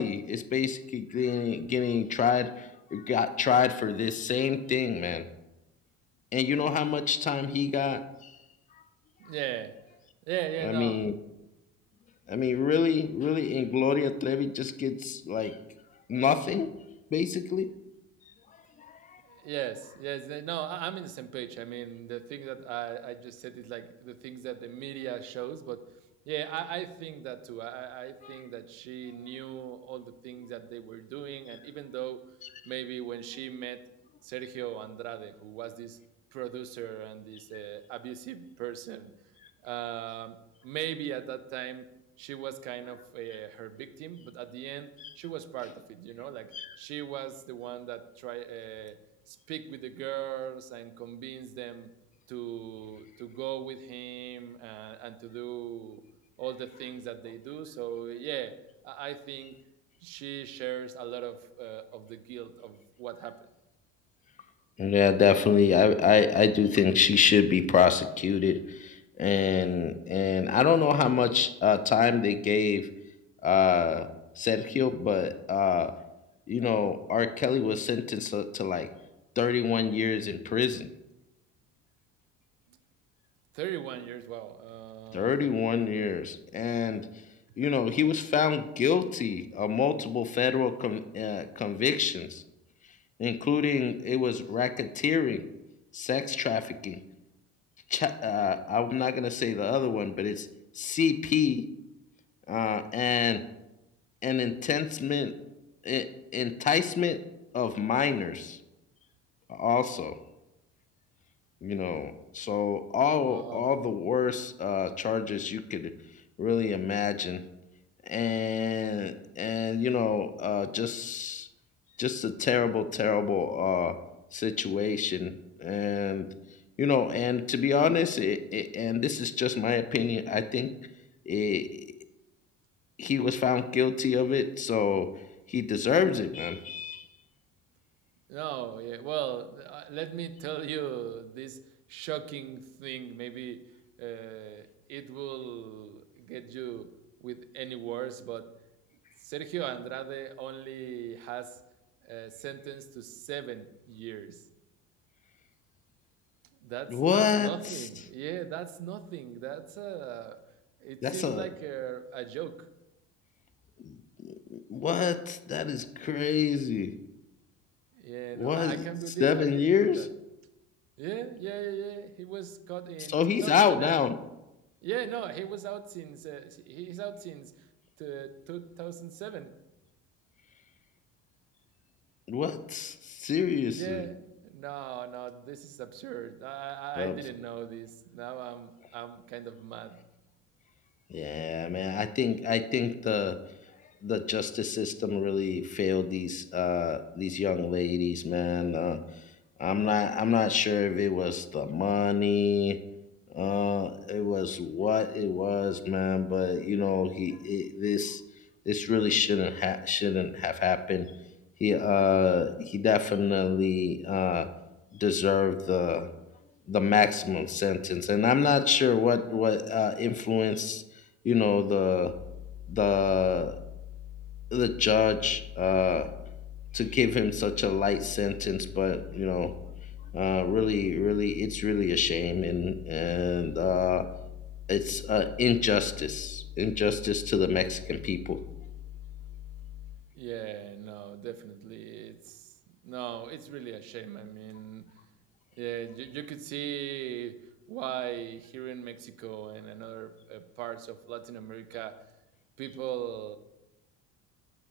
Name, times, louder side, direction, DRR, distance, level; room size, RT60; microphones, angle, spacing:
voice 1, 0.0-5.3 6.3-8.3 10.6-11.1 12.3-15.6 16.1-16.7 17.1-17.7 18.8-19.2 28.2-28.4 45.0-45.1 46.5-46.7 64.8-72.9 73.4-74.1 74.4-75.9 76.5-78.9 79.4-80.9 85.1-87.1 87.6-92.4 93.2-95.4 95.9-97.0 97.9-100.5 100.8-101.7 102.5-103.4 104.2-105.3 105.8-106.1 106.3-107.2 107.5-108.6 109.5-110.1 111.6-115.9 116.4-117.4 118.1-121.5 122.0-124.0 124.3-125.3 125.6-126.3 126.8-130.7 131.3-131.9 133.0-135.1 135.5-137.1 156.9-157.8 161.0-161.5 163.8-164.0 164.2-166.9 168.4-168.8 169.2-170.1 173.1-174.1 182.3-184.0 187.0-187.1 191.1-193.4 194.0-199.0 199.6-202.8 203.3-208.2 208.7-211.1 211.6-214.5 215.0-216.1 216.7-220.8 221.2-222.1 222.7-223.6 224.5-226.1 226.7-229.5 230.1-234.0 234.7-238.4, left 7 dB, 25° left, 12 dB, 0.3 m, -27 dB
voice 2, 9.2-9.8 10.3-11.1 19.3-25.8 26.3-32.2 32.6-33.8 34.2-36.0 36.3-39.1 39.6-41.9 42.2-44.9 45.2-46.5 46.8-49.0 49.3-51.9 52.3-56.0 56.4-58.5 58.8-59.5 60.0-63.4 83.5-85.4 112.5-112.6 113.1-113.7 138.3-141.6 141.9-143.6 144.0-146.9 147.2-148.5 149.2-151.6 152.0-154.4 156.6-160.4 160.8-162.7 167.9-170.1 171.0-174.0 174.8-177.5 178.0-179.5 183.7-190.0 240.2-242.5 242.8-244.9 245.6-247.4 247.7-252.0 252.6-253.4, right 12 dB, 85° right, 13 dB, 0.5 m, -38 dB
sound 1, 222.1-240.0, left 12 dB, 60° left, 0.8 m, -43 dB
6.7 x 5.9 x 2.7 m, 0.96 s
hypercardioid pair, 70°, 36 cm